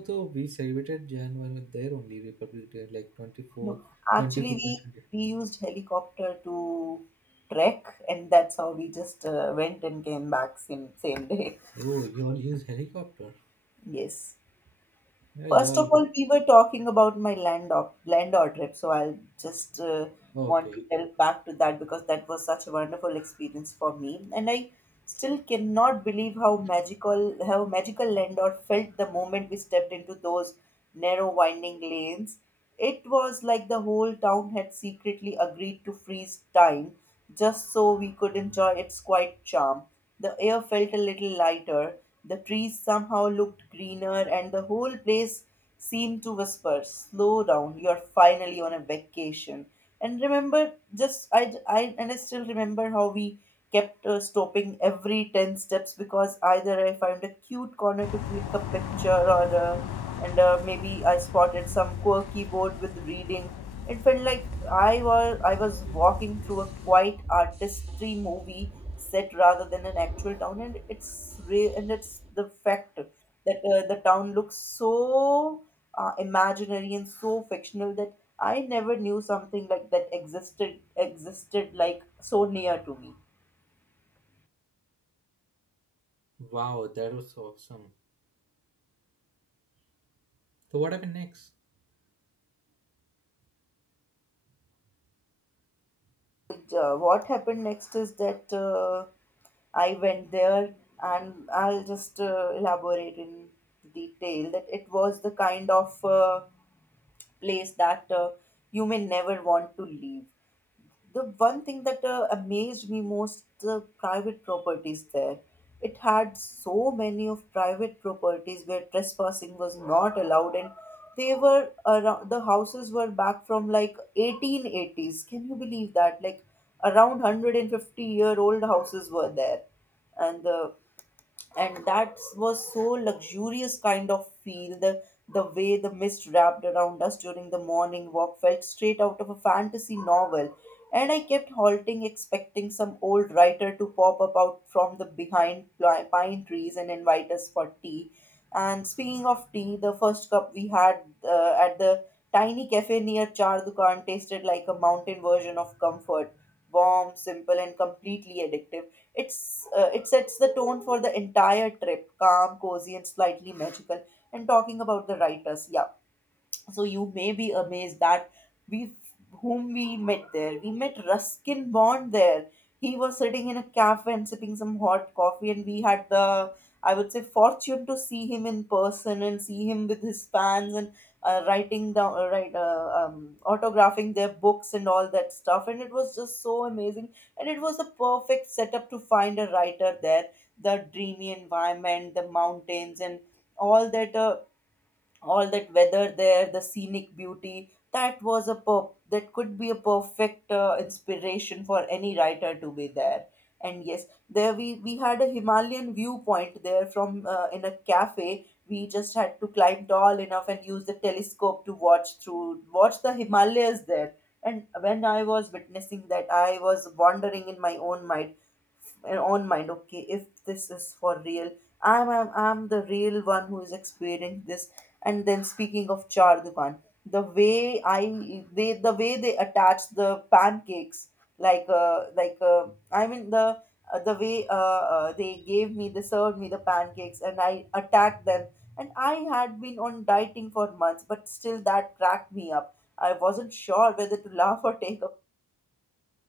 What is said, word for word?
So we celebrated Jan one with their only Republic Day, like twenty-four, No, actually, twenty-fifth and we twenty. we used helicopter to trek, and that's how we just uh, went and came back same same day. Oh, you all use helicopter? Yes. Yeah, you First of all. all, we were talking about my Landor Landor trip, so I'll just uh, want to Okay. delve back to that because that was such a wonderful experience for me, and I still cannot believe how magical how magical Landor felt the moment we stepped into those narrow winding lanes. It was like the whole town had secretly agreed to freeze time just so we could enjoy its quiet charm. The air felt a little lighter, the trees somehow looked greener, and the whole place seemed to whisper, "Slow down, you're finally on a vacation." And remember, just I, I and I still remember how we kept uh, stopping every ten steps because either I found a cute corner to click a picture or uh, and uh, maybe I spotted some quirky board with reading. It felt like I was I was walking through a quiet artistry movie set rather than an actual town, and it's re- and it's the fact that uh, the town looks so uh, imaginary and so fictional that I never knew something like that existed existed like so near to me. Wow, that was awesome. So what happened next? Uh, what happened next is that uh, I went there, and I'll just uh, elaborate in detail that it was the kind of uh, place that uh, you may never want to leave. The one thing that uh, amazed me most, the private properties there. It had so many of private properties where trespassing was not allowed, and they were around, the houses were back from like eighteen eighties. Can you believe that? Like around one hundred fifty year old houses were there, and the and that was so luxurious kind of feel. The the way the mist wrapped around us during the morning walk felt straight out of a fantasy novel, and I kept halting expecting some old writer to pop up out from the behind pli- pine trees and invite us for tea. And speaking of tea, the first cup we had uh, at the tiny cafe near Char Dukan tasted like a mountain version of comfort, warm, simple, and completely addictive. It's uh, it sets the tone for the entire trip, calm, cozy, and slightly magical. And talking about the writers, yeah. So you may be amazed that we whom we met there. We met Ruskin Bond there. He was sitting in a cafe and sipping some hot coffee, and we had the, I would say, fortune to see him in person and see him with his fans and uh, writing down, uh, write, uh, um, autographing their books and all that stuff. And it was just so amazing. And it was the perfect setup to find a writer there. The dreamy environment, the mountains, and all that. Uh, all that weather there, the scenic beauty, that was a per- that could be a perfect uh, inspiration for any writer to be there. And yes, there we we had a Himalayan viewpoint there from uh, in a cafe. We just had to climb tall enough and use the telescope to watch through watch the Himalayas there. And when I was witnessing that, I was wondering in my own mind and own mind, okay, if this is for real, i'm i'm, I'm the real one who is experiencing this. And then speaking of Char Dukan, the way I they the way they attach the pancakes, like uh like uh, I mean the uh, the way uh, uh, they gave me they served me the pancakes and I attacked them. And I had been on dieting for months, but still that cracked me up. I wasn't sure whether to laugh or take a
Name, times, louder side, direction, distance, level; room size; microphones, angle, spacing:
voice 1, 0.0-3.8 4.2-5.0 11.8-13.3 15.3-16.0 20.3-20.8 86.4-87.9 90.7-91.5, right 5 dB, 35° right, 0.9 m, -33 dB
voice 2, 4.1-4.8 5.1-7.0 7.5-11.5 13.9-14.2 15.5-20.1 20.5-20.7 20.9-24.7 25.2-30.5 31.0-32.3 32.8-36.9 37.4-39.8 40.2-41.9 42.2-45.4 45.9-49.6 50.0-53.3 53.7-59.8 60.2-63.5 63.9-68.7 69.1-70.8 71.5-72.0 72.4-73.0 73.5-75.6 75.9-78.1 78.4-82.0 82.3-83.1 96.5-99.0 99.7-100.7 101.0-103.5 104.0-106.4 107.4-108.3 108.7-110.2 111.1-113.3 113.6-115.4 115.8-126.3 126.8-129.6 130.2-130.7 131.5-135.0 135.3-148.1 148.5-152.0 152.3-156.3 156.7-158.8 159.1-159.4 159.7-164.0 164.3-165.9 166.7-168.2 168.7-168.9 169.4-172.4 172.8-176.5 176.8-180.9 181.2-187.1 187.4-190.3 190.6-193.2 193.6-194.4 195.2-197.6 197.9-203.2 203.6-204.0 204.3-208.4 208.7-214.1 214.4-218.3 219.0-220.2 220.5-221.5 221.8-224.6 225.0-226.8 227.1-231.0 231.4-233.6 233.9-238.5 238.8-242.7 243.0-245.1, equal, 5° left, 0.7 m, -26 dB
sound 1, 58.0-67.0, left 9 dB, 65° left, 0.7 m, -36 dB
sound 2, 64.2-72.3, right 2 dB, 15° right, 1.5 m, -39 dB
10.0 x 4.5 x 2.7 m
wide cardioid pair, 115°, 41 cm